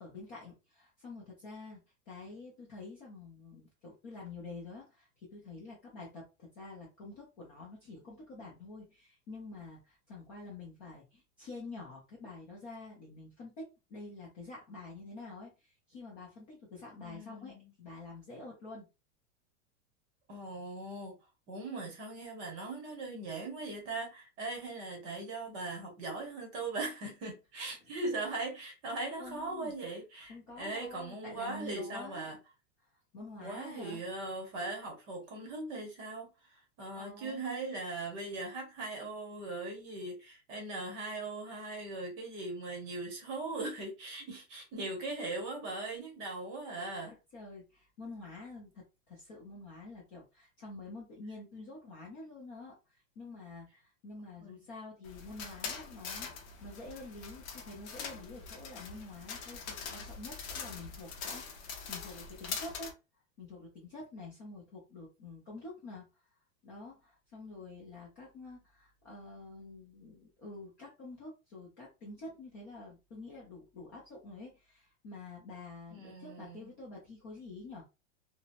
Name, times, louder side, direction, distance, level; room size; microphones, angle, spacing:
voice 1, 0.0-18.9 29.2-29.7 30.2-32.3 32.8-34.0 36.9-37.4 47.0-62.9 63.4-66.1 66.6-77.9, left 3 dB, 20° left, 0.4 m, -48 dB
voice 2, 17.0-17.7 20.3-21.2 21.5-32.4 33.4-36.3 36.8-47.2 54.4-54.5 75.9-76.7, right 2 dB, 25° right, 0.8 m, -40 dB
sound 1, 55.0-62.9, left 5 dB, 55° left, 0.7 m, -43 dB
2.7 x 2.0 x 2.5 m
supercardioid pair, 170°, 40 cm